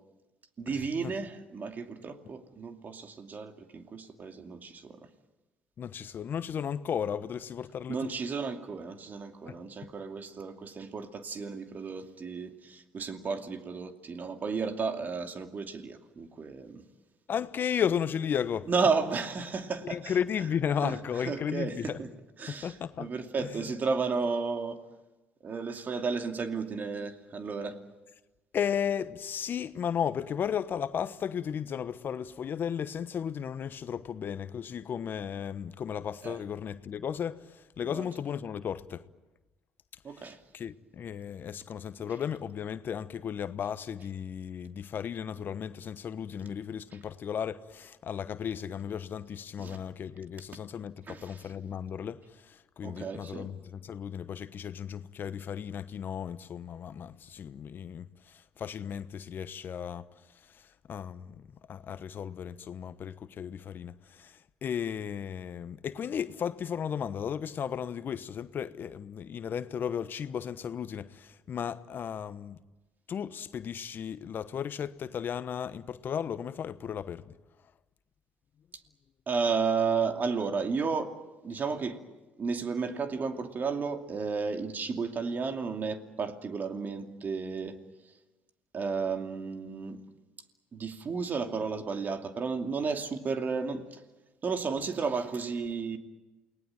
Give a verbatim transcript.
divine, ma che purtroppo non posso assaggiare perché in questo paese non ci sono. Non ci sono, non ci sono ancora, potresti portarle Non tu. ci sono ancora, non ci sono ancora, non c'è ancora questo- questa importazione di prodotti, questo importo di prodotti, no, ma poi io in realtà eh, sono pure celiaco, comunque... Anche io sono celiaco. No, vabbè. Incredibile, Marco, Ok, incredibile. perfetto, si trovano eh, le sfogliatelle senza glutine, allora. Eh, sì, ma no, perché poi in realtà la pasta che utilizzano per fare le sfogliatelle senza glutine non esce troppo bene, così come, come la pasta Eh, dei cornetti. Le cose, le cose molto buone sono le torte, ok, che eh, escono senza problemi, ovviamente anche quelle a base di, di farine naturalmente senza glutine, mi riferisco in particolare alla caprese che a me piace tantissimo, che, che- che sostanzialmente è fatta con farina di mandorle, quindi ok, sì. naturalmente senza glutine, poi c'è chi ci aggiunge un cucchiaio di farina, chi no, insomma, ma, ma si- i- facilmente si riesce a, a- a- a risolvere insomma per il cucchiaio di farina. E, e quindi fatti fare una domanda, dato che stiamo parlando di questo, sempre eh, inerente proprio al cibo senza glutine, ma ehm, tu spedisci la tua ricetta italiana in Portogallo, come fai oppure la perdi? Eh, allora, io diciamo che nei supermercati qua in Portogallo eh, il cibo italiano non è particolarmente ehm, diffuso, è la parola sbagliata, però non non è super... Non, non lo so, non si trova così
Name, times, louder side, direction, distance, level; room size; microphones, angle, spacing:
voice 1, 0.6-5.0 7.9-16.8 18.7-20.1 20.8-20.9 21.2-22.1 22.4-24.8 25.4-27.8 36.2-36.4 37.8-38.1 40.0-40.4 49.6-49.8 51.1-51.4 52.8-53.5 79.3-81.1 81.4-82.0 82.4-87.8 88.7-90.0 90.7-94.0 94.4-96.0, right 5 dB, 45° right, 2.6 m, -33 dB
voice 2, 5.8-8.1 9.5-9.6 17.3-18.7 19.8-22.0 22.5-23.1 23.4-23.7 28.5-39.0 40.1-72.6 73.1-77.3, left 8 dB, 55° left, 1.0 m, -35 dB
29.0 x 19.5 x 9.1 m
hypercardioid pair, 60°, 4 cm